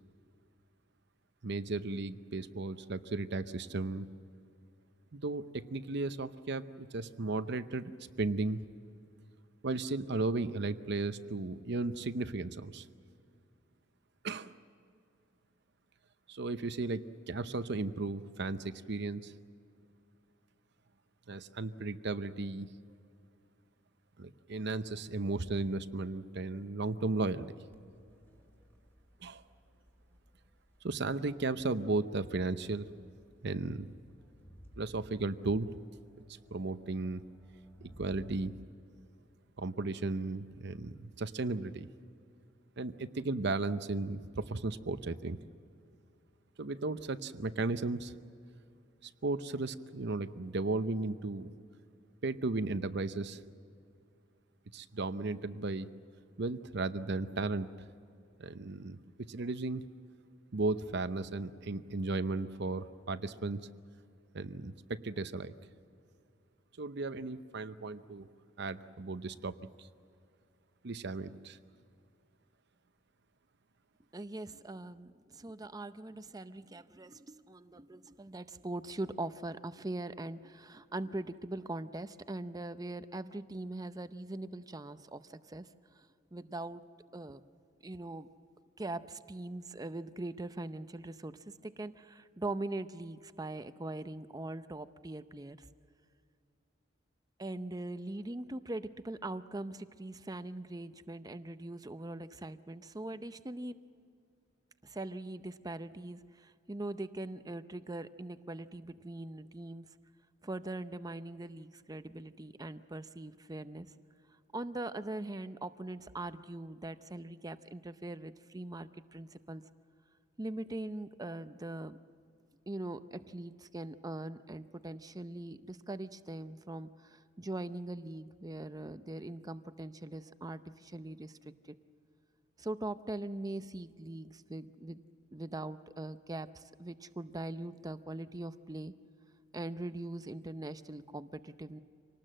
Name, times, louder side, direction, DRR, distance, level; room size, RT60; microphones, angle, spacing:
voice 1, 1.4-4.1 5.1-7.9 8.2-8.6 9.6-12.8 14.2-14.5 16.3-19.3 21.3-22.7 24.2-27.5 29.2-29.4 30.8-32.9 33.4-33.9 34.8-35.7 36.5-37.2 37.8-38.5 39.6-41.9 42.8-45.4 46.6-48.2 49.2-51.5 52.2-53.4 54.7-55.9 56.4-57.7 58.4-59.8 60.5-63.6 64.3-65.5 66.8-68.3 68.6-69.5 70.8-71.6, right 3 dB, 55° right, 12 dB, 0.7 m, -35 dB
Crowd, 27.7-38.5, equal, 10° left, 2.6 m, -58 dB
voice 2, 74.1-85.7 86.3-86.8 87.1-87.4 87.8-88.3 88.8-95.6 97.4-103.8 104.8-109.9 110.4-113.9 114.5-119.6 120.4-122.0 122.7-131.4 132.6-135.0 135.3-138.9 139.5-141.8, right 2 dB, 20° right, 12 dB, 0.6 m, -41 dB
25.5 x 19.0 x 7.6 m, 2.5 s
head